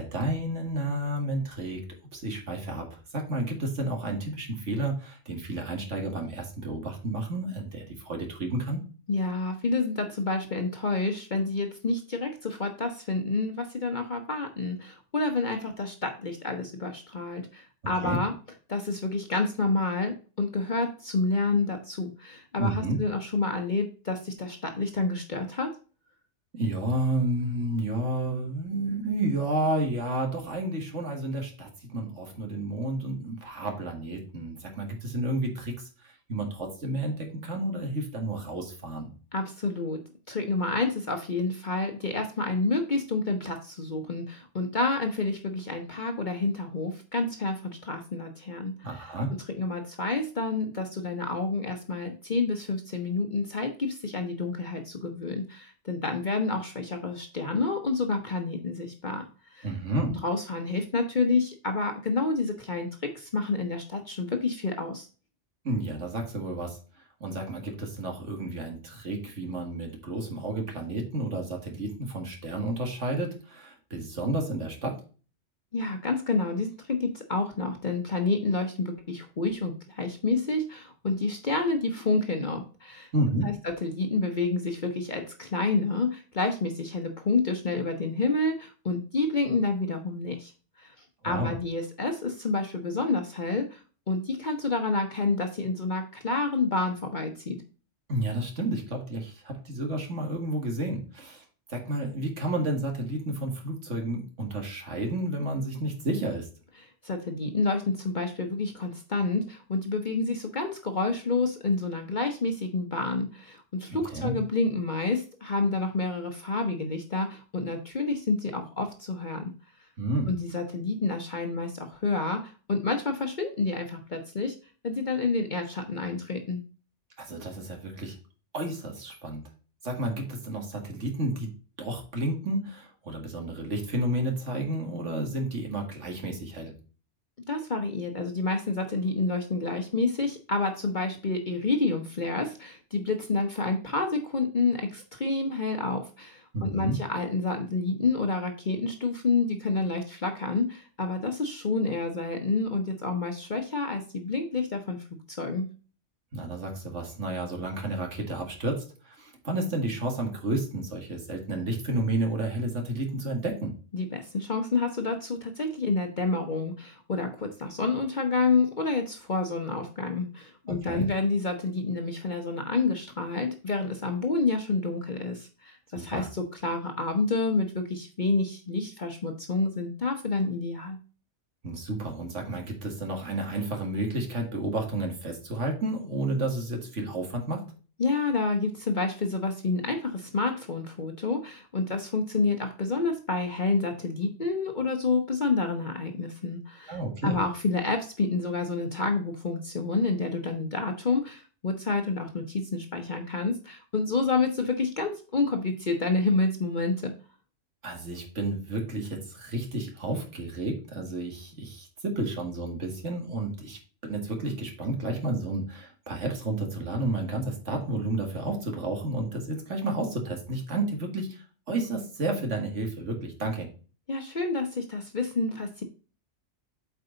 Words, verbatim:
deinen Namen trägt. Ups, ich schweife ab. Sag mal, gibt es denn auch einen typischen Fehler, den viele Einsteiger beim ersten Beobachten machen, äh, der die Freude trüben kann? Ja, viele sind da zum Beispiel enttäuscht, wenn sie jetzt nicht direkt sofort das finden, was sie dann auch erwarten. Oder wenn einfach das Stadtlicht alles überstrahlt. Okay. Aber das ist wirklich ganz normal und gehört zum Lernen dazu. Aber hast du Mhm. denn auch schon mal erlebt, dass dich das Stadtlicht dann gestört hat? Ja, hm, ja, hm, ja, ja, doch eigentlich schon. Also in der Stadt sieht man oft nur den Mond und ein paar Planeten. Sag mal, gibt es denn irgendwie Tricks, wie man trotzdem mehr entdecken kann oder hilft da nur rausfahren? Absolut. Trick Nummer eins ist auf jeden Fall, dir erstmal einen möglichst dunklen Platz zu suchen. Und da empfehle ich wirklich einen Park oder Hinterhof, ganz fern von Straßenlaternen. Und Aha, Trick Nummer zwei ist dann, dass du deine Augen erstmal zehn bis fünfzehn Minuten Zeit gibst, sich an die Dunkelheit zu gewöhnen. Denn dann werden auch schwächere Sterne und sogar Planeten sichtbar. Und mhm. rausfahren hilft natürlich, aber genau diese kleinen Tricks machen in der Stadt schon wirklich viel aus. Ja, da sagst du wohl was. Und sag mal, gibt es denn auch irgendwie einen Trick, wie man mit bloßem Auge Planeten oder Satelliten von Sternen unterscheidet, besonders in der Stadt? Ja, ganz genau. Diesen Trick gibt's auch noch, denn Planeten leuchten wirklich ruhig und gleichmäßig und die Sterne, die funkeln oft. Das Mhm. heißt, Satelliten bewegen sich wirklich als kleine, gleichmäßig helle Punkte schnell über den Himmel und die blinken dann wiederum nicht. Aber Wow. die I S S ist zum Beispiel besonders hell und die kannst du daran erkennen, dass sie in so einer klaren Bahn vorbeizieht. Ja, das stimmt. Ich glaube, ich habe die sogar schon mal irgendwo gesehen. Sag mal, wie kann man denn Satelliten von Flugzeugen unterscheiden, wenn man sich nicht sicher ist? Satelliten leuchten zum Beispiel wirklich konstant und die bewegen sich so ganz geräuschlos in so einer gleichmäßigen Bahn. Und Okay. Flugzeuge blinken meist, haben dann noch mehrere farbige Lichter und natürlich sind sie auch oft zu hören. Und Hm. die Satelliten erscheinen meist auch höher und manchmal verschwinden die einfach plötzlich, wenn sie dann in den Erdschatten eintreten. Also das ist ja wirklich äußerst spannend. Sag mal, gibt es denn noch Satelliten, die doch blinken oder besondere Lichtphänomene zeigen oder sind die immer gleichmäßig hell? Das variiert. Also die meisten Satelliten leuchten gleichmäßig, aber zum Beispiel Iridium-Flares, die blitzen dann für ein paar Sekunden extrem hell auf. Und manche Mhm. alten Satelliten oder Raketenstufen, die können dann leicht flackern, aber das ist schon eher selten und jetzt auch meist schwächer als die Blinklichter von Flugzeugen. Na, da sagst du was. Naja, solange keine Rakete abstürzt. Wann ist denn die Chance am größten, solche seltenen Lichtphänomene oder helle Satelliten zu entdecken? Die besten Chancen hast du dazu tatsächlich in der Dämmerung oder kurz nach Sonnenuntergang oder jetzt vor Sonnenaufgang. Und dann Okay, werden die Satelliten nämlich von der Sonne angestrahlt, während es am Boden ja schon dunkel ist. Das heißt, super. so klare Abende mit wirklich wenig Lichtverschmutzung sind dafür dann ideal. Hm, super. Und sag mal, gibt es denn noch eine einfache Möglichkeit, Beobachtungen festzuhalten, ohne dass es jetzt viel Aufwand macht? Ja, da gibt es zum Beispiel sowas wie ein einfaches Smartphone-Foto und das funktioniert auch besonders bei hellen Satelliten oder so besonderen Ereignissen. Ah, okay. Aber auch viele Apps bieten sogar so eine Tagebuchfunktion, in der du dann Datum, Uhrzeit und auch Notizen speichern kannst. Und so sammelst du wirklich ganz unkompliziert deine Himmelsmomente. Also, ich bin wirklich jetzt richtig aufgeregt. Also, ich ich zippel schon so ein bisschen und ich bin jetzt wirklich gespannt, gleich mal so ein paar Apps runterzuladen und mein ganzes Datenvolumen dafür aufzubrauchen und das jetzt gleich mal auszutesten. Ich danke dir wirklich äußerst sehr für deine Hilfe, wirklich. Danke. Ja, schön, dass dich das Wissen fasziniert.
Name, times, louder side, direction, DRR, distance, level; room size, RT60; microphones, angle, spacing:
voice 1, 0.0-1.8 2.1-8.8 18.0-18.2 22.6-23.0 26.5-35.7 36.0-39.1 48.8-49.3 59.6-60.2 65.6-66.8 67.2-75.0 83.1-83.5 91.2-91.5 98.1-101.4 101.7-106.5 113.9-114.3 120.0-120.3 127.2-128.2 128.5-129.4 129.8-131.5 131.8-136.7 146.5-147.0 156.3-163.7 170.7-171.1 176.0-176.3 181.6-187.6 196.9-197.4 207.8-223.7, right 2 dB, 80° right, 2 dB, 2.3 m, -31 dB
voice 2, 9.1-18.3 18.7-25.7 39.3-40.0 40.3-49.1 49.6-59.7 60.2-65.1 75.7-83.1 83.4-90.5 90.8-90.9 91.2-93.8 94.1-97.6 106.8-119.5 120.3-124.6 124.8-126.6 137.5-155.0 155.4-155.7 163.9-181.0 188.0-207.1 224.1-225.8, left 3 dB, 45° left, 4 dB, 1.1 m, -29 dB
8.2 x 4.7 x 3.9 m, 0.36 s
omnidirectional pair, 1.2 m